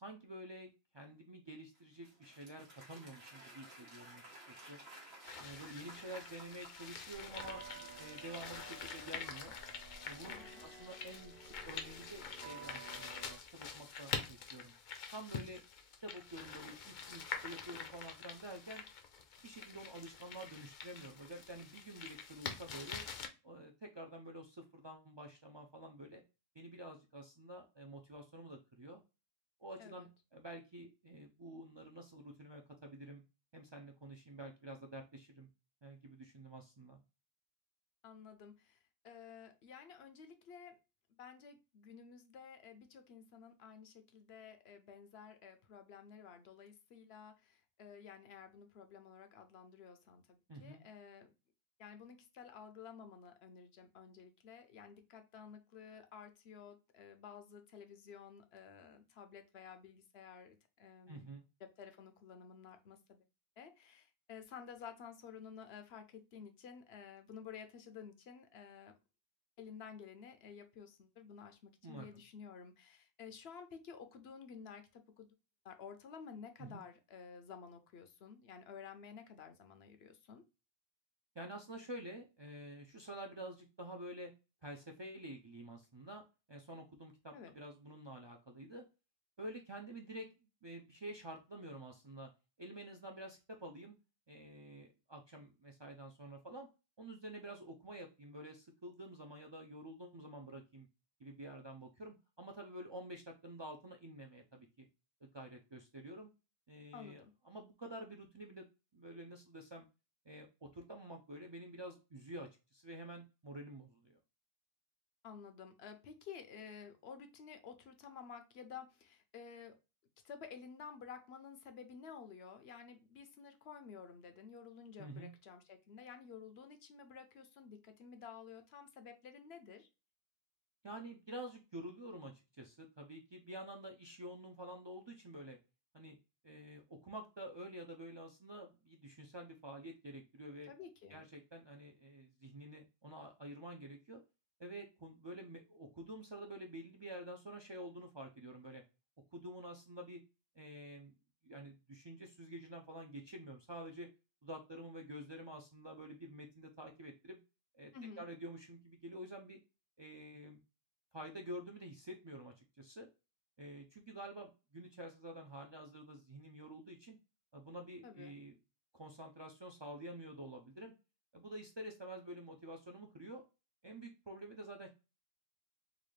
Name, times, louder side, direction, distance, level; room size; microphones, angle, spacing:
voice 1, 0.0-4.8 5.4-7.6 8.0-9.6 10.0-14.7 15.1-15.6 16.0-18.8 19.4-23.1 23.4-26.2 26.6-29.0 29.6-33.2 33.5-35.5 35.8-37.0 50.5-50.8 61.1-61.5 71.8-72.2 76.6-76.8 81.4-84.3 84.6-86.2 86.5-88.8 89.4-90.3 90.6-92.3 92.6-94.0 94.3-96.7 97.0-100.9 101.2-104.9 105.2-106.3 106.7-108.7 108.9-109.9 110.3-114.2 125.0-125.3 130.8-135.6 135.9-136.2 136.4-140.7 141.1-144.2 144.6-148.8 149.3-150.2 150.6-151.1 151.4-154.1 154.4-157.4 157.7-157.9 158.2-159.6 160.0-160.6 161.1-163.1 163.6-167.2 167.5-168.5 168.9-170.9 171.3-173.4 173.8-174.9, right 1 dB, 40° right, 0.4 m, -49 dB
Applause / Crowd, 1.7-9.5, right 1 dB, 85° right, 1.7 m, -56 dB
rocks rolling and leaf rustle, 5.2-23.3, left 6 dB, 55° left, 0.6 m, -46 dB
sound 1, 7.1-13.4, right 6 dB, 65° right, 0.8 m, -53 dB
voice 2, 10.3-10.6 29.8-30.1 38.0-40.8 41.1-51.3 51.8-61.3 61.6-63.2 63.6-68.9 69.6-75.3 75.6-80.4 87.3-87.5 106.9-107.3 115.2-119.8 120.2-129.9 140.7-141.2 157.9-158.3 168.0-168.3, left 6 dB, 80° left, 0.9 m, -53 dB
3.9 x 2.3 x 3.2 m
omnidirectional pair, 1.0 m